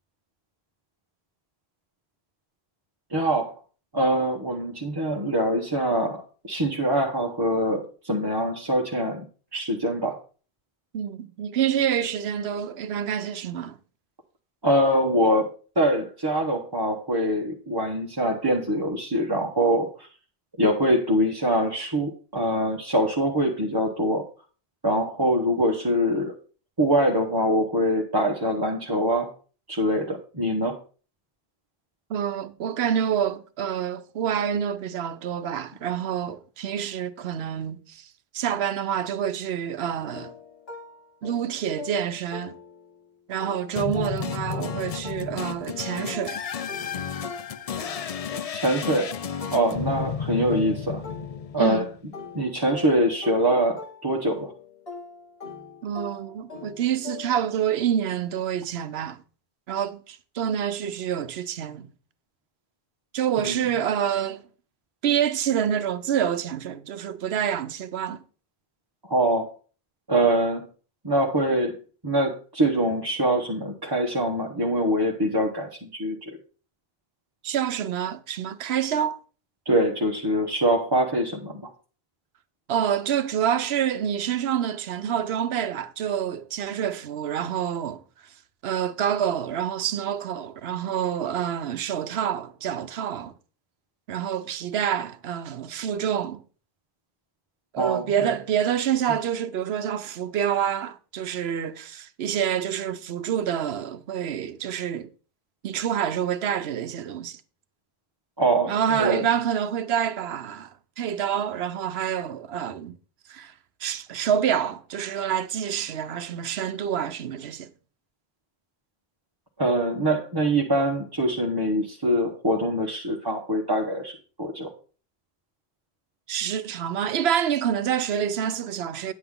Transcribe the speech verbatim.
你好，呃，我们今天聊一下兴趣爱好和怎么样消遣时间吧。嗯，你平时业余时间都一般干些什么？呃，我在家的话会玩一下电子游戏，然后也会读一下书，呃，小说会比较多。然后如果是户外的话，我会打一下篮球啊之类的。你呢？呃，我感觉我呃户外运动比较多吧，然后平时可能下班的话就会去呃撸铁健身，然后周末的话我会去呃潜水。潜水，哦，那很有意思啊。呃，嗯你潜水学了多久了？嗯，我第一次差不多一年多以前吧，然后断断续续有去潜。就我是呃憋气的那种自由潜水，就是不带氧气罐的。哦，呃，那会，那这种需要什么开销吗？因为我也比较感兴趣这个。需要什么什么开销？对，就是需要花费什么吗？哦，就主要是你身上的全套装备吧，就潜水服，然后呃 goggle，然后 snorkel，然后呃手套、脚套，然后皮带，呃负重，呃，哦，别的别的剩下就是比如说像浮标啊，就是一些就是辅助的会就是你出海的时候会带着的一些东西，然哦，后还有一呃，般可能会带一把佩刀，然后还有呃手手表，就是用来计时啊，什么深度啊，什么这些。呃，那那一般就是每一次活动的时长会大概是多久？时长嘛，一般你可能在水里三四个小时，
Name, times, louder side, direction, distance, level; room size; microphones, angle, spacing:
voice 1, 3.1-3.6 3.9-9.3 9.5-10.2 14.6-15.5 15.8-20.1 20.6-24.3 24.8-26.4 26.8-29.3 29.7-30.8 48.5-49.1 49.5-51.0 51.5-51.8 52.3-54.5 63.4-63.6 69.0-69.5 70.1-70.7 71.0-71.8 72.0-76.4 79.6-81.7 97.8-98.3 108.4-109.3 119.6-124.7, right 1 dB, 25° right, 1.0 m, -24 dB
voice 2, 10.9-13.8 32.1-40.3 41.2-42.6 43.3-46.4 51.6-51.9 55.8-59.2 59.7-61.9 63.1-64.4 65.0-68.2 77.4-79.2 82.7-88.3 88.6-93.3 94.1-96.4 97.7-105.1 105.6-107.4 108.7-113.0 113.3-113.5 113.8-117.7 126.3-129.1, right 9 dB, 85° right, 0.9 m, -27 dB
sound 1, 40.1-43.0 43.4-51.8 52.1-57.6, left 4 dB, 70° left, 2.3 m, -42 dB
sound 2, 43.8-52.0, left 7 dB, 50° left, 0.5 m, -32 dB
9.8 x 7.9 x 3.7 m
omnidirectional pair, 1.0 m